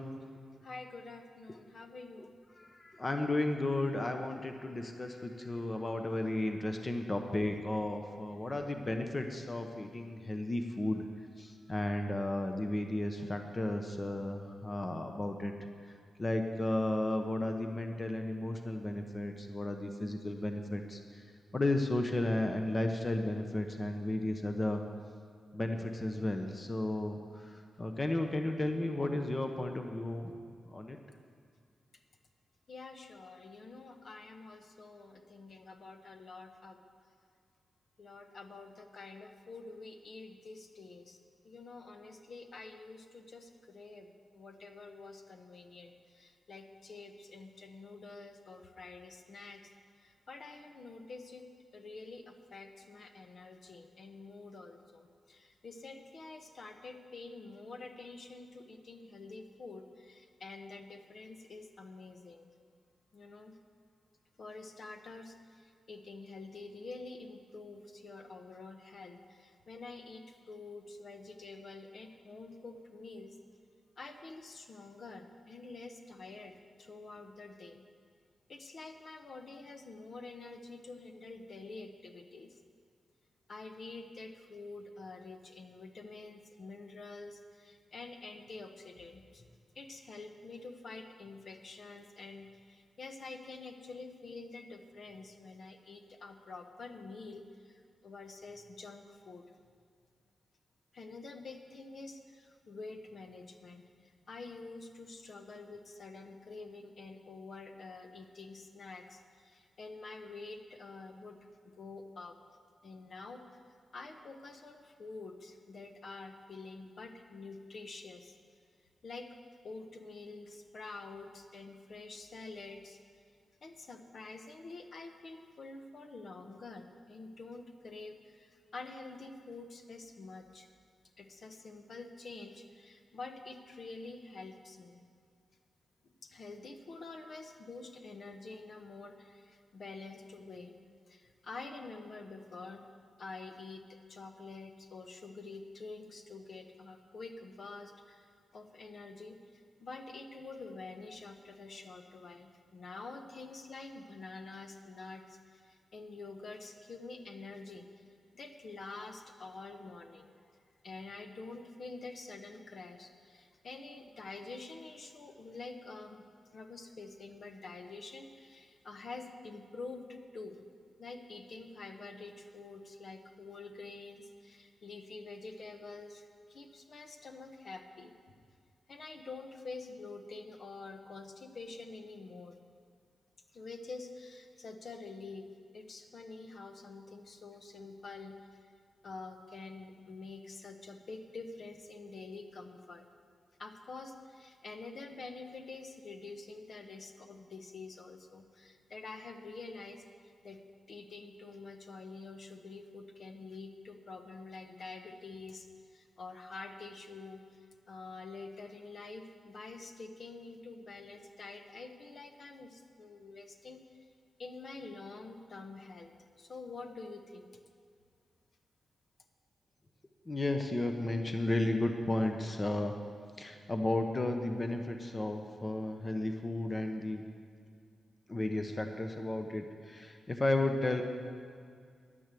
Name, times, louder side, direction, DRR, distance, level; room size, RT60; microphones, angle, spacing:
voice 1, 0.6-2.3 7.2-7.3 8.3-8.5 32.7-36.8 38.0-41.2 41.4-49.7 50.0-51.5 51.7-62.5 63.1-63.6 64.4-73.4 74.0-77.8 78.5-82.6 83.5-89.5 89.7-99.5 100.9-111.4 111.8-112.4 112.8-113.4 113.9-118.3 119.0-119.3 119.6-123.0 123.6-130.7 131.2-135.0 136.0-140.8 141.1-142.8 143.2-158.0 158.3-160.3 160.8-166.3 166.5-170.6 171.0-178.1 178.9-182.6 183.5-185.5 185.7-188.7 189.0-193.1 193.6-200.0 200.4-200.6 200.9-214.0 214.4-217.5, left 3 dB, 55° left, 6 dB, 1.1 m, -48 dB
voice 2, 2.6-11.0 11.4-15.5 15.8-15.9 16.2-21.2 21.5-24.8 25.5-30.4 30.7-31.0 220.3-222.9 223.4-227.2 228.3-231.0, left 2 dB, 30° left, 5 dB, 1.0 m, -33 dB
10.5 x 10.0 x 7.7 m, 2.2 s
cardioid pair, 90°, 0 cm